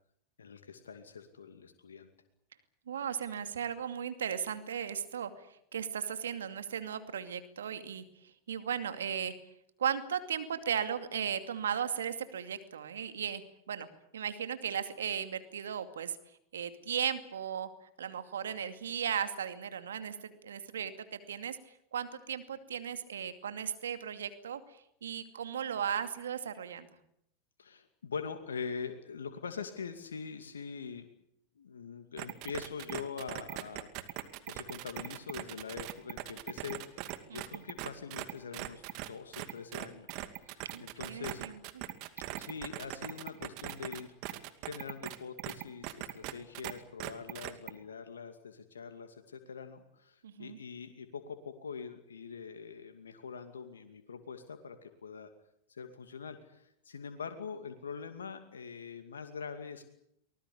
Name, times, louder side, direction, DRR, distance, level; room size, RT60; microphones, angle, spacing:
voice 1, 0.4-2.1 27.6-31.1 31.6-33.9 34.5-41.4 42.4-44.3 44.6-55.3 55.7-59.8, left 6 dB, 80° left, 7 dB, 2.4 m, -43 dB
voice 2, 2.9-9.3 9.8-13.9 14.1-16.2 16.5-17.7 18.0-26.9 37.3-37.6 40.7-41.6 50.2-50.6, right 8 dB, 75° right, 10 dB, 2.4 m, -36 dB
sound 1, 32.2-46.7 47.0-47.7, right 18 dB, 50° right, 2.3 m, -40 dB
24.0 x 20.5 x 8.6 m, 0.75 s
hypercardioid pair, 90°, 0 cm